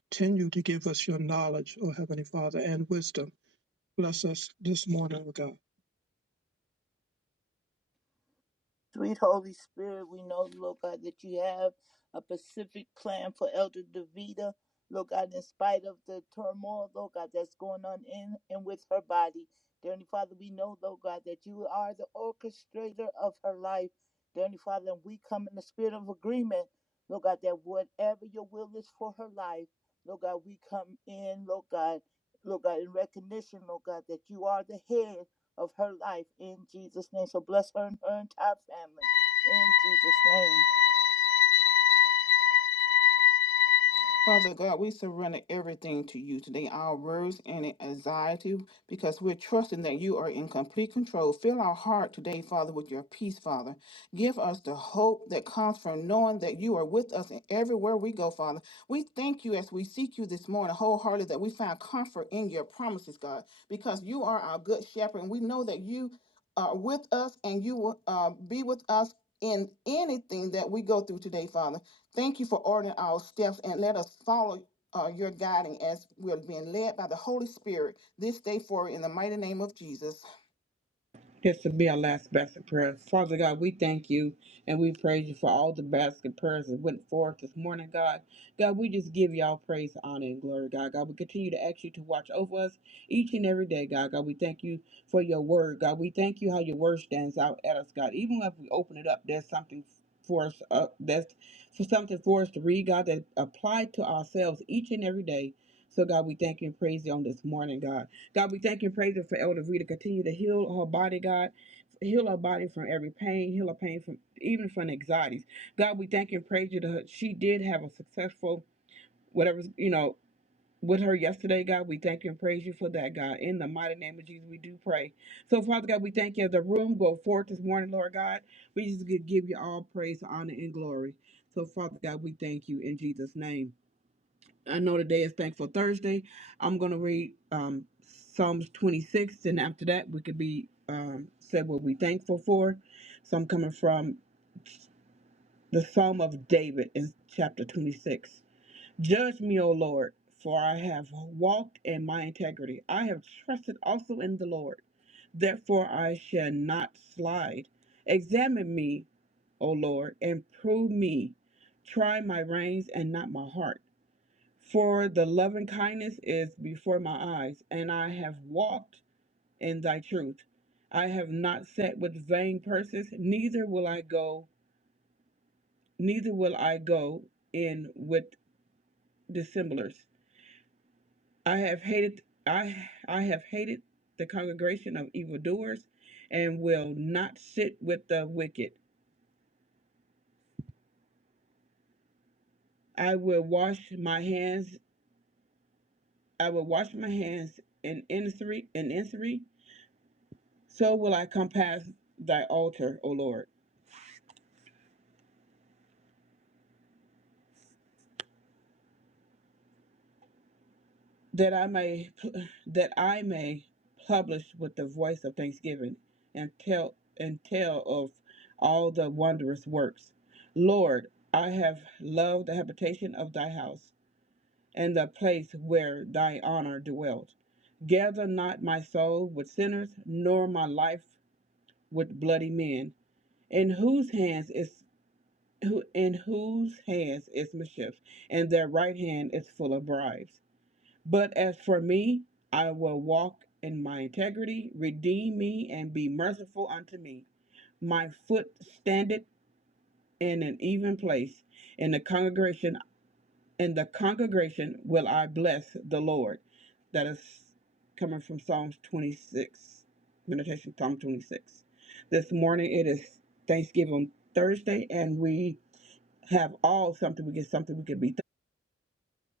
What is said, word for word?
Continue to give us your knowledge, O Heavenly Father, and wisdom. Bless us this morning, O God. Sweet Holy Spirit, we know, Lord God, that you have a specific plan for Elder Davida, Lord God, in spite of the turmoil, Lord God, that's going on in and with her body. Dear Heavenly Father, we know, Lord God, that you are the orchestrator of her life. Dear Heavenly Father, and we come in the spirit of agreement, Lord God, that whatever your will is for her life, Lord God, we come in, Lord God, Lord God, in recognition, Lord God, that you are the head of her life in Jesus' name. So bless her and her entire family in Jesus' name. Father God, we surrender everything to you today, our worries and anxiety, because we're trusting that you are in complete control. Fill our heart today, Father, with your peace, Father. Give us the hope that comes from knowing that you are with us and everywhere we go, Father. We thank you as we seek you this morning wholeheartedly that we find comfort in your promises, God, because you are our good shepherd, and we know that you are with us and you will uh, be with us in anything that we go through today, Father. Thank you for ordering our steps, and let us follow uh, your guiding as we're being led by the Holy Spirit this day forward in the mighty name of Jesus. This will be our last basket prayer. Father God, we thank you and we praise you for all the basket prayers that went forth this morning, God. God, we just give you all praise, honor, and glory, God. God, we continue to ask you to watch over us each and every day, God. God, we thank you for your word, God. We thank you how your word stands out at us, God. Even if we open it up, there's something for us, uh, that's for something for us to read, God, that apply to ourselves each and every day. So, God, we thank you and praise you on this morning, God. God, we thank you and praise you for Elder Rita. Continue to heal her body, God. Heal her body from every pain. Heal her pain from even from anxieties. God, we thank you and praise you that she did have a successful, whatever, you know, with her yesterday, God. We thank you and praise you for that, God. In the mighty name of Jesus, we do pray. So, Father God, we thank you as the room go forth this morning, Lord God. We just give you all praise, honor, and glory. So, Father God, we thank you in Jesus' name. I know today is Thankful Thursday. I'm going to read um, Psalms twenty-six, and after that, we could be um, said what we're thankful for. So I'm coming from the Psalm of David in chapter twenty-six. Judge me, O Lord, for I have walked in my integrity. I have trusted also in the Lord. Therefore I shall not slide. Examine me, O Lord, and prove me. Try my reins and not my heart. For the loving kindness is before my eyes, and I have walked in thy truth. I have not sat with vain persons, neither will I go, neither will I go in with dissemblers. I have hated I I have hated the congregation of evildoers, and will not sit with the wicked. I will wash my hands I will wash my hands in injury in injury. So will I come past thy altar, O Lord. That I may that I may publish with the voice of thanksgiving and tell and tell of all the wondrous works. Lord, I have loved the habitation of thy house, and the place where thy honor dwelt. Gather not my soul with sinners, nor my life with bloody men, in whose hands is who in whose hands is mischief, and their right hand is full of bribes. But as for me, I will walk in my integrity. Redeem me and be merciful unto me. My foot standeth in an even place. In the congregation, in the congregation will I bless the Lord. That is coming from Psalms twenty-six. Meditation Psalm twenty-six. This morning it is Thanksgiving Thursday, and we have all something we get something we can be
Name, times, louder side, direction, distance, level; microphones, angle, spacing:
voice 1, 0.1-3.3 4.0-5.6, right 2 dB, 60° right, 2.1 m, -31 dB
voice 2, 8.9-11.7 12.1-14.5 14.9-19.4 19.8-23.9 24.3-26.7 27.1-29.7 30.1-32.0 32.4-35.2 35.6-39.1 39.4-40.7, equal, ahead, 3.0 m, -35 dB
sound 1, 39.0-44.5, left 10 dB, 80° left, 0.8 m, -23 dB
voice 3, 44.3-66.2 66.6-69.1 69.4-71.8 72.1-74.6 74.9-80.4, left 1 dB, 25° left, 2.6 m, -31 dB
voice 4, 81.4-99.8 100.3-105.5 105.9-117.9 118.2-118.6 118.9-119.1 119.3-120.1 120.8-131.1 131.6-133.7 134.7-144.2 144.7-144.8 145.7-148.4 148.7-150.1 150.4-154.8 155.1-157.6 158.1-159.0 159.6-161.3 161.9-163.8 164.7-168.8 169.6-170.3 170.9-174.4 176.0-177.2 177.5-178.3 179.3-179.9 180.4-180.6 181.4-182.2 182.5-183.8 184.2-188.7 193.0-194.8 196.4-197.5 197.8-199.9 200.7-201.9 202.2-203.4 203.9-204.2 211.3-213.6 214.0-215.9 216.3-216.9 217.2-223.8 224.7-227.2 227.8-231.0 231.9-232.9 233.5-234.7 235.6-240.3 241.1-242.2 242.5-243.3 243.6-247.2 247.5-249.2 250.2-252.8 253.6-257.4 258.0-259.8 260.3-263.2 263.5-264.1 264.3-266.0 266.2-268.2, right 2 dB, 35° right, 0.7 m, -30 dB
head